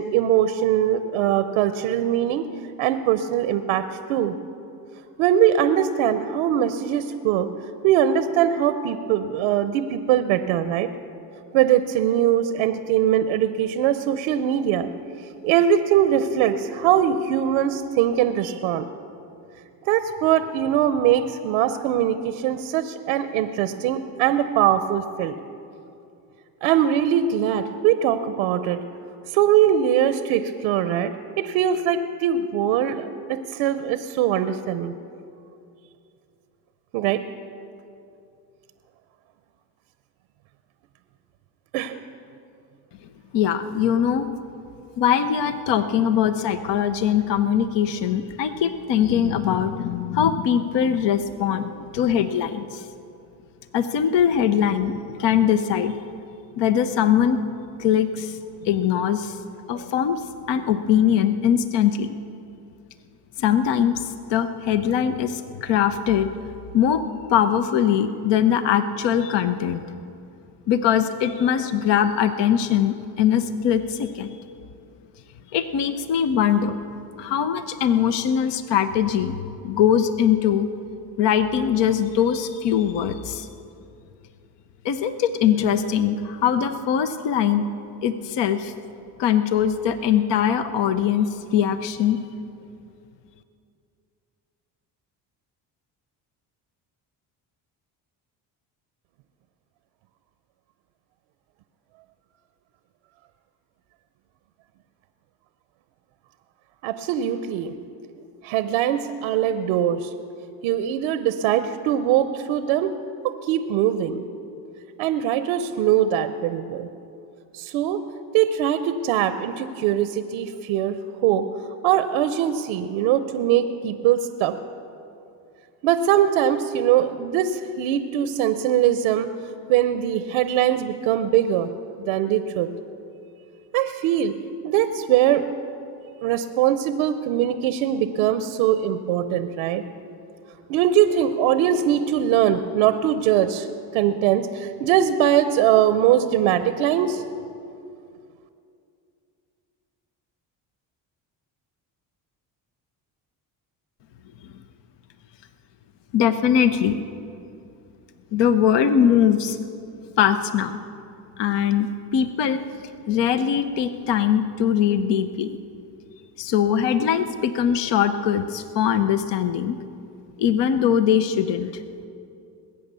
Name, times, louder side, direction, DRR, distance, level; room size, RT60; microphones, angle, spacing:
voice 1, 0.0-2.5 2.8-4.4 5.2-7.5 7.8-10.9 11.5-14.9 15.4-18.9 19.9-25.4 26.6-28.8 29.3-34.9 36.9-37.2 41.7-42.0 106.8-107.7 108.4-110.1 110.6-112.9 113.2-114.2 115.0-116.9 117.5-118.0 118.3-121.5 121.8-124.5 125.8-129.3 129.7-131.7 132.0-132.7 133.7-134.4 134.6-135.5 136.2-139.8 140.7-143.7 143.9-147.2, right 10 dB, 85° right, 11 dB, 0.7 m, -21 dB
voice 2, 43.3-44.3 45.0-52.9 53.7-56.0 56.6-57.4 57.8-59.4 59.7-60.2 60.5-62.1 63.4-66.3 66.7-67.0 67.3-69.8 70.7-74.4 75.5-76.7 77.2-79.4 79.6-80.7 81.2-83.5 84.8-87.7 88.0-88.7 89.2-92.2 156.1-157.0 158.3-159.6 160.2-160.8 161.4-162.6 163.1-165.5 166.4-169.8 170.4-171.8, left 9 dB, 60° left, 11 dB, 0.9 m, -21 dB
20.5 x 8.6 x 6.8 m, 2.6 s
supercardioid pair, 65°, 48 cm